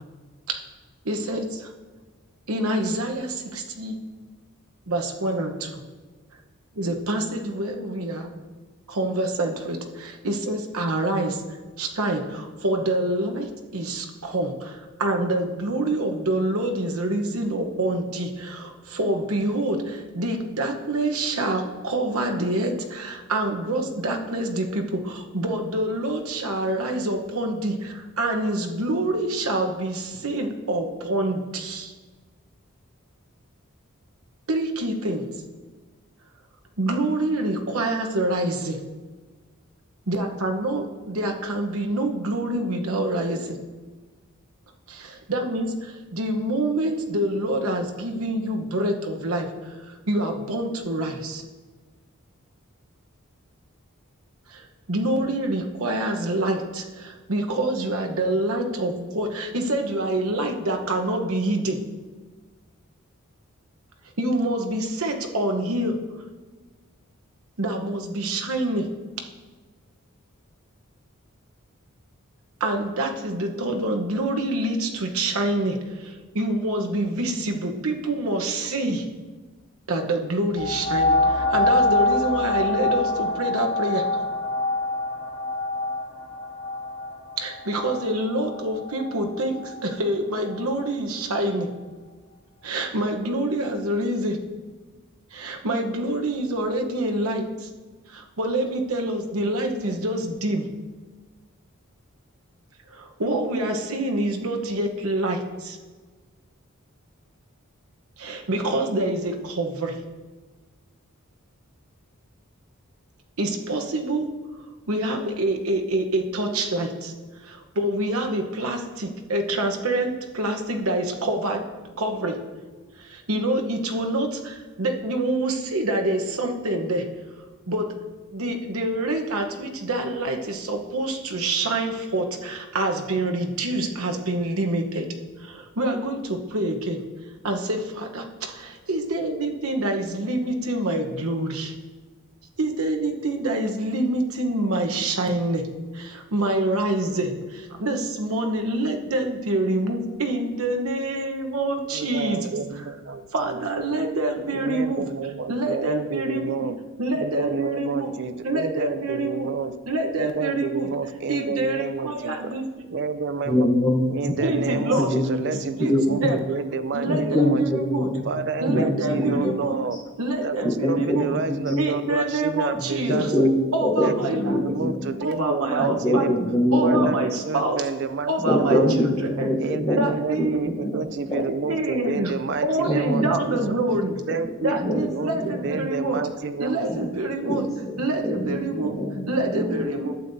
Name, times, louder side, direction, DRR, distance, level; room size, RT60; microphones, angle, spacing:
voice 1, 1.0-1.7 2.5-4.0 4.9-5.5 6.8-8.3 8.9-11.3 11.8-31.9 34.5-35.3 36.8-38.8 40.1-43.6 44.9-51.4 54.5-54.6 54.9-61.8 64.2-66.0 67.6-68.9 72.6-79.0 79.9-84.1 87.4-91.7 92.6-94.4 95.3-97.7 98.1-100.7 102.9-105.8 108.2-110.0 113.4-114.3 114.9-117.1 117.4-121.6 122.0-122.4 123.0-127.1 127.7-127.9 128.3-135.1 135.4-137.0 137.4-141.7 142.6-145.7 145.9-152.5 153.3-155.0 155.5-156.6 157.0-158.1 158.4-159.5 159.9-160.9 161.3-162.9 164.4-165.1 165.8-166.4 166.9-168.1 168.6-169.8 170.2-171.3 171.8-173.3 173.7-174.6 175.2-176.3 176.7-177.8 178.3-179.5 179.9-180.7 181.4-182.3 182.6-184.2 184.6-186.2 186.6-187.7 188.0-189.0 189.3-190.1, right 1 dB, 85° right, 3 dB, 1.0 m, -26 dB
sound 1, 80.6-89.8 90.5-90.6, left 2 dB, 60° left, 1.4 m, -25 dB
voice 2, 151.9-153.2 153.5-154.0 154.5-156.8 157.2-159.7 160.2-162.3 162.9-163.7 164.1-167.8 168.2-170.0 170.4-173.5 174.0-176.4 176.7-179.2 179.6-183.8 184.3-186.9 187.4-187.6, right 4 dB, 55° right, 11 dB, 0.5 m, -30 dB
voice 3, 163.5-166.3 167.1-169.5 170.6-171.8 172.7-173.5 173.8-175.0 175.8-177.1 178.4-180.5 180.7-181.0 181.3-181.7 182.8-184.0 184.4-185.6 186.9-187.0 187.5-190.1, left 1 dB, 15° left, -4 dB, 0.9 m, -25 dB
11.5 x 8.5 x 2.7 m, 1.3 s
head